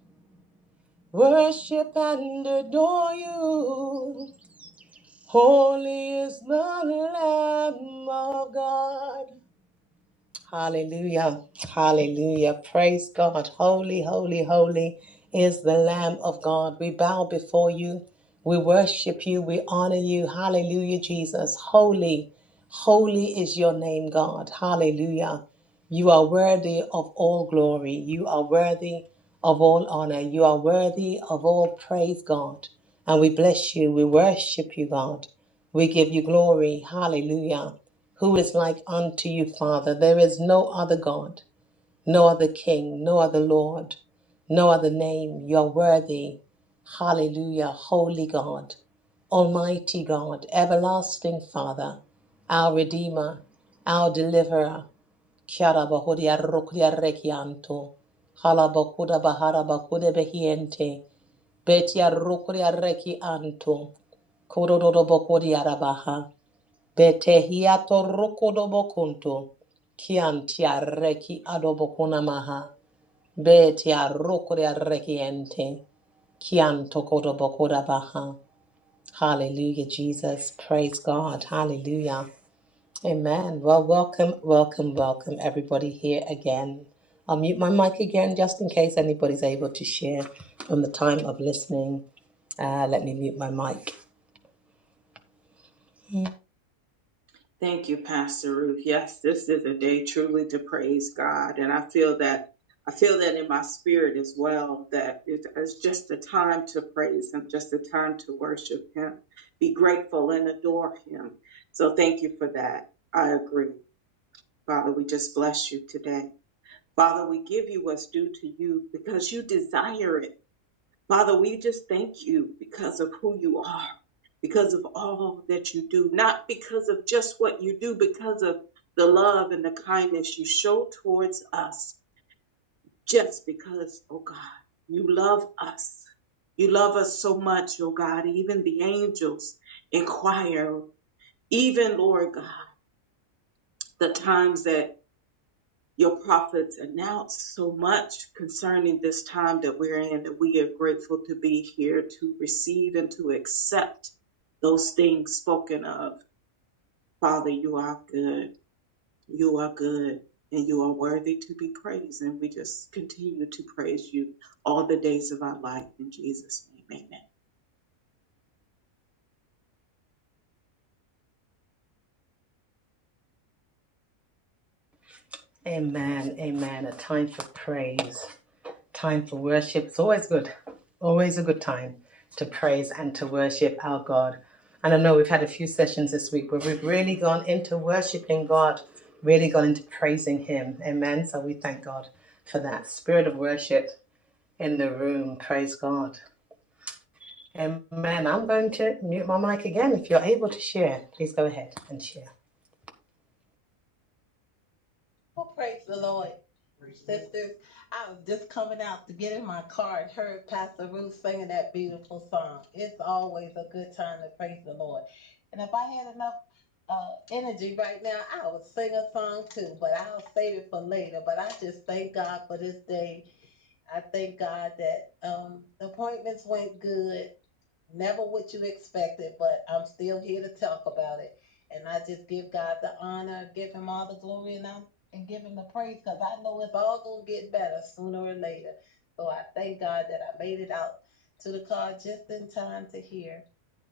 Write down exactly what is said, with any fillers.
worship and adore you. Holy is the Lamb of God. Hallelujah. Hallelujah. Praise God. Holy, holy, holy is the Lamb of God. We bow before you. We worship you. We honor you. Hallelujah, Jesus. Holy, holy is your name, God. Hallelujah. You are worthy of all glory. You are worthy of all honor. You are worthy of all praise, God. And we bless you. We worship you, God. We give you glory. Hallelujah. Who is like unto you, Father? There is no other God, no other King, no other Lord, no other name. You are worthy. Hallelujah. Holy God, Almighty God, everlasting Father, our Redeemer, our Deliverer. Kiara bahudia rukudia rekianto. Hala bakuda bahara bakude behiente. Betia rukudia reki anto. Kododo bokudia rabaha. Bete hiato rokodo bokunto. Kiantia reki adobokuna maha. Betia rokodia rekiente. Kianto kodo bokuda baha. Hallelujah, Jesus. Praise God. Hallelujah. Amen. Well, welcome, welcome, welcome, everybody here again. I'll mute my mic again just in case anybody's able to share from the time of listening. Uh, let me mute my mic. Thank you, Pastor Ruth. Yes, this is a day truly to praise God. And I feel that I feel that in my spirit as well, that it's just a time to praise him, just a time to worship him, be grateful and adore him. So thank you for that. I agree. Father, we just bless you today. Father, we give you what's due to you because you desire it. Father, we just thank you because of who you are, because of all that you do, not because of just what you do, because of the love and the kindness you show towards us. Just because, oh God, you love us. You love us so much, oh God, even the angels inquire, even, Lord God, the times that your prophets announce so much concerning this time that we're in, that we are grateful to be here to receive and to accept those things spoken of. Father, you are good. You are good. And you are worthy to be praised. And we just continue to praise you all the days of our life. In Jesus' name, amen. Amen, amen. A time for praise, time for worship. It's always good, always a good time to praise and to worship our God. And I know we've had a few sessions this week where we've really gone into worshiping God, really gone into praising him. Amen. So we thank God for that spirit of worship in the room. Praise God. Amen. I'm going to mute my mic again. If you're able to share, please go ahead and share. Well, praise the Lord, sisters. I was just coming out to get in my car and heard Pastor Ruth singing that beautiful song. It's always a good time to praise the Lord. And if I had enough uh, energy right now, I would sing a song too, but I'll save it for later. But I just thank God for this day. I thank God that um, the appointments went good. Never what you expected, but I'm still here to talk about it. And I just give God the honor, give him all the glory, and I'm and give him the praise, because I know it's all going to get better sooner or later. So I thank God that I made it out to the car just in time to hear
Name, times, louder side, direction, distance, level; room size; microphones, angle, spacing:
voice 1, 1.1-4.3 4.6-4.7 5.3-9.3 10.5-14.9 15.3-18.0 18.4-22.2 22.7-25.4 25.9-29.0 29.4-32.6 33.1-35.2 35.7-37.7 38.2-41.3 42.1-43.9 44.5-46.3 46.9-48.6 49.3-52.0 52.5-53.4 53.9-54.8 55.5-57.9 58.4-61.0 61.7-63.9 64.5-66.2 67.0-69.4 70.0-72.7 73.4-75.8 76.4-78.3 79.1-82.3 83.0-86.8 87.3-90.3 90.7-92.0 92.6-93.9 96.1-96.3 175.6-178.3 178.6-180.7 181.0-181.9 182.4-184.4 184.8-188.8 189.2-192.1 192.5-193.8 194.6-196.2 196.9-197.0 197.2-202.2, right 2 dB, ahead, 1.4 m, -23 dB
voice 2, 97.6-102.4 102.9-112.8 113.1-113.8 114.7-116.3 116.7-120.3 121.1-123.9 124.4-128.6 129.0-131.9 133.1-134.6 134.9-135.9 136.6-140.8 141.5-142.7 144.0-144.9 146.0-153.9 154.6-156.1 157.2-158.5 159.3-160.2 160.5-163.5 163.8-164.3 164.6-166.6 166.9-167.2, right 7 dB, 85° right, 1.8 m, -25 dB
voice 3, 205.4-206.3 206.8-216.3 216.9-227.3 227.9-234.8 235.1-240.9 241.4-243.4, left 5 dB, 80° left, 1.7 m, -33 dB
14.5 x 9.3 x 2.4 m
omnidirectional pair, 1.5 m